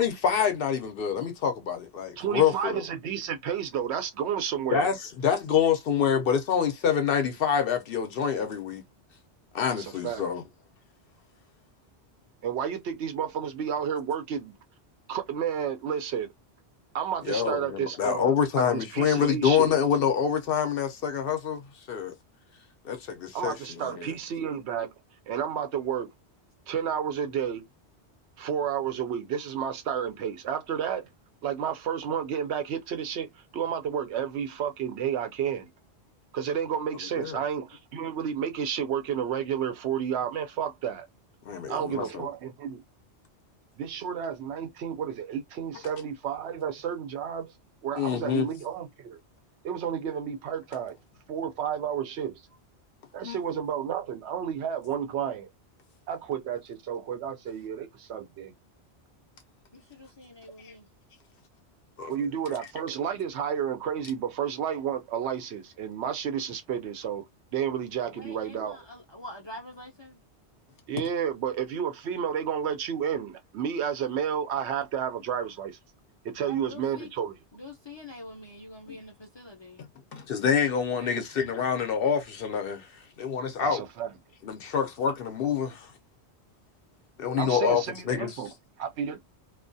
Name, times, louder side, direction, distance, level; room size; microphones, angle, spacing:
voice 1, 0.0-2.8 4.7-8.8 9.5-10.4 17.2-21.6 21.9-22.1 22.8-24.1 37.2-37.4 41.5-42.3 48.0-48.5 53.2-53.4 60.6-60.7 62.0-62.2 78.9-79.0 80.1-82.9 83.2-83.8 84.4-85.9 87.2-88.4, left 7 dB, 65° left, 0.7 m, -26 dB
voice 2, 2.2-4.9 9.8-10.3 12.4-14.6 15.1-16.3 16.9-19.7 23.3-24.9 25.3-26.1 26.7-27.6 28.4-31.1 31.4-35.7 36.3-41.1 41.7-42.8 43.8-47.5 47.8-49.2 49.6-51.0 51.3-52.4 53.1-55.5 56.1-58.5 62.1-67.2 67.5-68.8 70.9-75.8 76.2-77.4 81.0-81.2 83.6-84.1 87.4-89.2, right 8 dB, 80° right, 0.8 m, -31 dB
voice 3, 59.7-60.9 68.1-70.2 76.4-77.1 77.5-79.8, left 1 dB, 35° left, 0.5 m, -45 dB
2.4 x 2.2 x 2.5 m
omnidirectional pair, 1.1 m